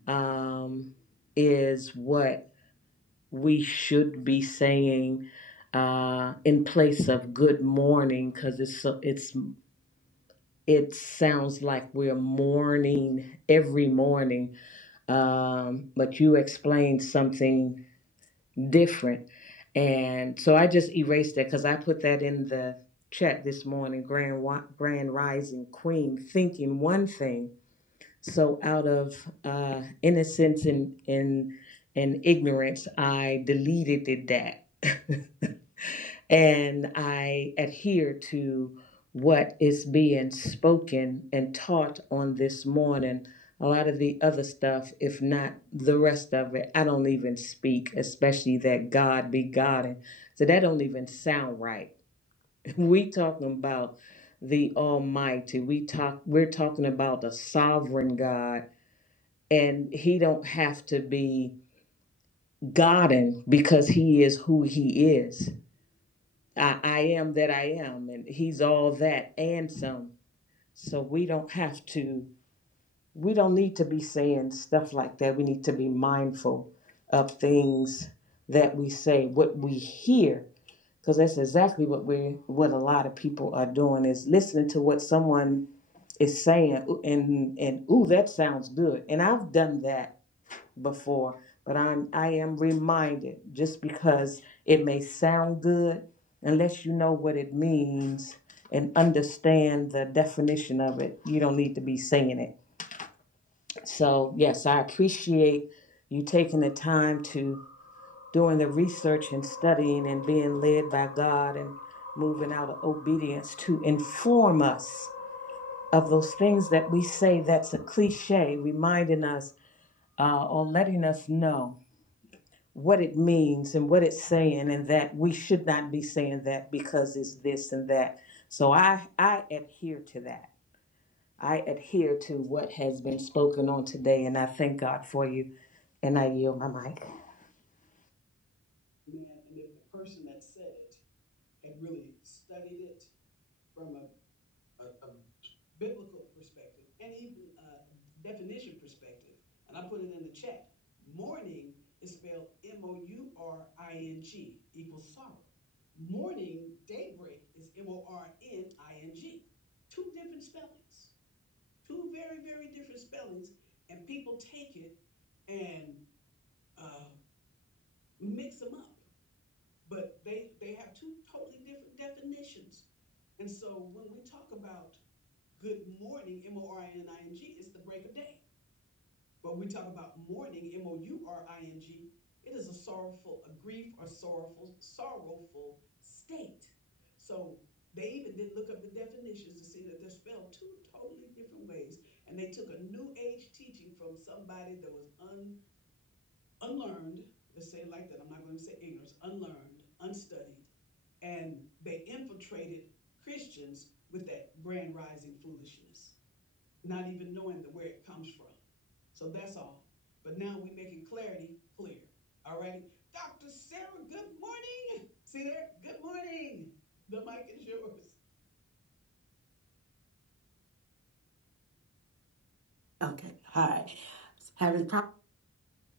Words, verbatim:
um, is what we should be saying uh, in place of good morning, because it's so, it's it sounds like we're mourning every morning. Um, but you explained something different, and so I just erased that because I put that in the chat this morning. Grand Grand Rising Queen, thinking one thing. So out of uh, innocence and, and, and ignorance, I deleted it that. And I adhere to what is being spoken and taught on this morning. A lot of the other stuff, if not the rest of it, I don't even speak, especially that God be God. So that don't even sound right. We talking about the Almighty. We talk, we're talking about the sovereign God, and he don't have to be Godden because he is who he is. I, I am that I am, and he's all that and some. So we don't have to, we don't need to be saying stuff like that. We need to be mindful of things that we say, what we hear. Because that's exactly what we, what a lot of people are doing, is listening to what someone is saying, and and ooh, that sounds good. And I've done that before, but I'm I am reminded, just because it may sound good, unless you know what it means and understand the definition of it, you don't need to be saying it. So yes, I appreciate you taking the time to doing the research and studying and being led by God and moving out of obedience to inform us of those things that we say that's a cliche, reminding us uh, or letting us know what it means and what it's saying, and that we should not be saying that because it's this and that. So I, I adhere to that. I adhere to what has been spoken on today, and I thank God for you, and I yield my mic. And if the person that said it had really studied it from a, a, a biblical perspective and even a definition perspective, and I put it in the chat, mourning is spelled M O U R I N G, equals sorrow. Morning, daybreak, is M O R N I N G. Two different spellings. Two very, very different spellings, and people take it and uh, mix them up. But they, they have two totally different definitions. And so when we talk about good morning, M O R I N I N G, it's the break of day. But when we talk about mourning, M O U R I N G, it is a sorrowful, a grief or sorrowful, sorrowful state. So they even did look up the definitions to see that they're spelled two totally different ways. And they took a new age teaching from somebody that was un, unlearned, let's say it like that, I'm not going to say ignorance, unlearned, unstudied, and they infiltrated Christians with that grand rising foolishness, not even knowing the, where it comes from. So that's all. But now we're making clarity clear. All righty. Doctor Sarah, good morning. See there? Good morning. The mic is yours. Okay. Hi. Having problem.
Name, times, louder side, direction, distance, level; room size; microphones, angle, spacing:
voice 1, 0.1-0.9 1.4-2.4 3.3-9.5 10.7-17.7 18.6-22.7 23.1-27.5 28.2-34.5 34.8-35.5 35.8-38.7 39.1-43.3 43.6-51.9 52.6-58.6 59.5-61.5 62.6-65.5 66.6-70.1 70.8-72.2 73.2-76.6 77.1-78.1 78.5-80.4 81.0-85.6 86.2-90.1 90.5-91.3 91.7-96.0 96.4-98.4 98.7-102.5 102.8-103.1 103.8-105.6 106.1-107.6 108.3-111.7 112.2-115.1 115.9-119.5 120.2-121.7 122.8-130.4 131.4-135.4 136.0-137.3, left 3 dB, 25° left, 0.8 m, -26 dB
sound 1, 106.5-119.0, left 4 dB, 50° left, 5.5 m, -42 dB
voice 2, 139.1-139.7 139.9-141.0 141.6-143.1 143.8-144.1 144.8-145.2 145.7-149.3 149.7-150.6 151.0-151.7 152.0-155.4 155.9-159.4 159.9-161.1 161.8-163.5 163.9-164.9 165.5-166.0 166.8-167.2 168.2-168.9 169.8-172.8 173.4-174.9 175.6-178.4 179.4-182.0 182.4-185.7 186.0-186.7 187.2-187.6 187.9-195.5 196.6-197.3 197.5-200.6 201.2-202.8 203.2-203.8 204.1-206.1 206.8-208.6 209.1-209.8 210.2-211.5 211.8-212.0 212.4-216.7 217.1-218.1, left 1 dB, 90° left, 3.9 m, -45 dB
voice 3, 223.0-224.3 224.6-225.0, right 3 dB, 55° right, 1.3 m, -31 dB
11.0 x 8.2 x 2.5 m
wide cardioid pair, 45°, 29 cm